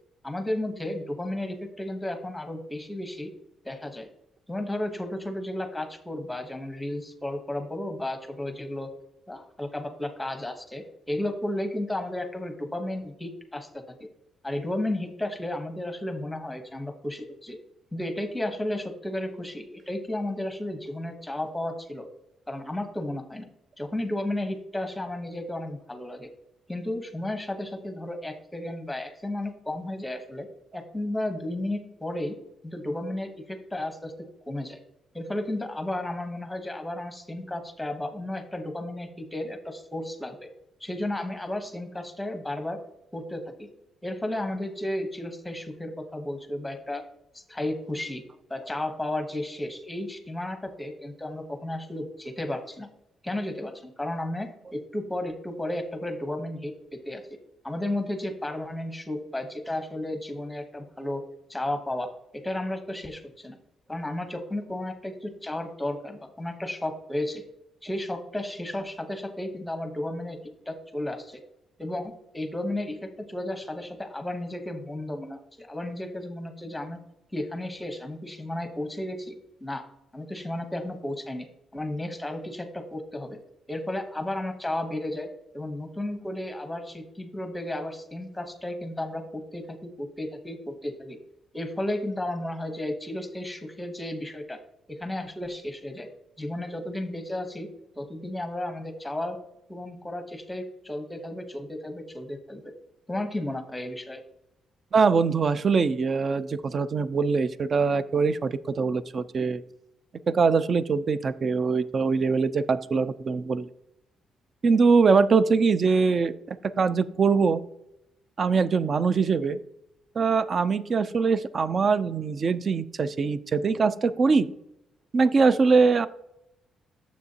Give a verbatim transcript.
আমাদের মধ্যে ডোপামিনের ইফেক্টটা কিন্তু এখন আরো বেশি, বেশি দেখা যায়। তোমরা ধরো ছোট, ছোট যেগুলা কাজ করবা যেমন রিলস স্ক্রল করা বলো বা ছোট যেগুলো আ হালকা পাতলা কাজ আছে, এগুলো করলেই কিন্তু আমাদের একটা করে ডোপামিন হিট আসতে থাকে। আর এই ডোপামিন হিটটা আসলে আমাদের আসলে মনে হয় যে আমরা খুশি হচ্ছি। কিন্তু এটাই কি আসলে সত্যিকারের খুশি? এটাই কি আমাদের আসলে জীবনের চাওয়া পাওয়া ছিল? কারণ আমার তো মনে হয় না। যখনই ডোপামিনের হিটটা আসে আমার নিজেকে অনেক ভালো লাগে। কিন্তু সময়ের সাথে, সাথে ধরো এক সেকেন্ড বা এক সেকেন্ড অনেক কম হয়ে যায় আসলে। এক মিনিট বা দুই মিনিট পরেই কিন্তু ডোপামিনের ইফেক্টটা আস্তে, আস্তে কমে যায়। এর ফলে কিন্তু আবার আমার মনে হয় যে আবার আমার সেম কাজটা বা অন্য একটা ডোপামিনের হিটের একটা সোর্স লাগবে। সেজন্য আমি আবার সেম কাজটা বারবার করতে থাকি। এর ফলে আমাদের যে চিরস্থায়ী সুখের কথা বলছো বা একটা স্থায়ী খুশি বা চাওয়া পাওয়ার যে শেষ, এই সীমানাটাতে কিন্তু আমরা কখনো আসলে যেতে পারছি না। কেন যেতে পারছি না? কারণ আমরা একটু পর একটু পরে একটা করে ডোপামিন হিট পেতে আছি। আমাদের মধ্যে যে পার্মানেন্ট সুখ বা যেটা আসলে জীবনে একটা ভালো চাওয়া পাওয়া, এটার আমরা তো শেষ হচ্ছে না। কারণ আমার যখনই কোনো একটা কিছু চাওয়ার দরকার বা কোনো একটা শখ হয়েছে, সেই শখটা শেষ হওয়ার সাথে সাথেই কিন্তু আমার ডোপামিনের হিটটা চলে আসছে। এবং এই ডোপামিনের ইফেক্টটা চলে যাওয়ার সাথে সাথে আবার নিজেকে মন্দ মনে হচ্ছে, আবার নিজের কাছে মনে হচ্ছে যে আমি কি এখানেই শেষ? আমি কি সীমানায় পৌঁছে গেছি? না, আমি তো সীমানাতে এখনো পৌঁছাইনি। আমার নেক্সট আরো কিছু একটা করতে হবে। এর ফলে আবার আমার চাওয়া বেড়ে যায় এবং নতুন করে আবার সেই তীব্র বেগে আবার সেম কাজটাই কিন্তু আমরা করতেই থাকি, করতেই থাকি, করতেই থাকি। এর ফলে কিন্তু আমার মনে হয় যে চিরস্থায়ী সুখের যে বিষয়টা, এখানে আসলে শেষ হয়ে যায়। জীবনে যতদিন বেঁচে আছি ততদিনই আমরা আমাদের চাওয়া পূরণ করার চেষ্টায় চলতে থাকবে, চলতে থাকবে, চলতে থাকবে। তোমার কি মনে হয় এই বিষয়ে? না বন্ধু, আসলেই আহ, যে কথাটা তুমি বললে সেটা একেবারেই সঠিক কথা বলেছো যে একটা কাজ আসলে চলতেই থাকে, ওই তো ওই লেভেলের যে কাজগুলোর কথা তুমি বললে। কিন্তু ব্যাপারটা হচ্ছে কি যে একটা কাজ যে করব, আমি একজন মানুষ হিসেবে, তা আমি কি আসলে আমার নিজের যে ইচ্ছা সেই ইচ্ছাতেই কাজটা করি, নাকি আসলে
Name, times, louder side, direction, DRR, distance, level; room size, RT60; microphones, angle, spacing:
voice 1, 0.2-3.3 3.6-4.1 4.5-8.9 9.3-14.0 14.4-17.6 17.9-22.1 22.5-23.5 23.8-26.3 26.7-30.5 30.7-32.3 32.6-34.1 34.5-34.8 35.1-40.4 40.8-42.8 43.1-43.7 44.0-47.0 47.3-48.2 48.5-52.9 53.2-57.2 57.6-61.2 61.5-62.1 62.3-63.6 63.9-67.4 67.8-70.4 70.7-71.4 71.8-77.0 77.3-79.8 80.1-81.5 81.7-83.4 83.7-85.3 85.5-91.2 91.5-94.6 94.9-96.1 96.4-97.7 98.0-99.4 99.7-102.6 103.1-104.2, left 1 dB, 5° left, 6 dB, 0.9 m, -33 dB
voice 2, 104.9-109.6 110.3-113.7 114.6-117.6 118.4-119.6 120.2-124.5 125.1-126.1, right 5 dB, 35° right, 15 dB, 0.4 m, -23 dB
9.4 x 7.2 x 2.8 m, 0.85 s
cardioid pair, 160°, 0 cm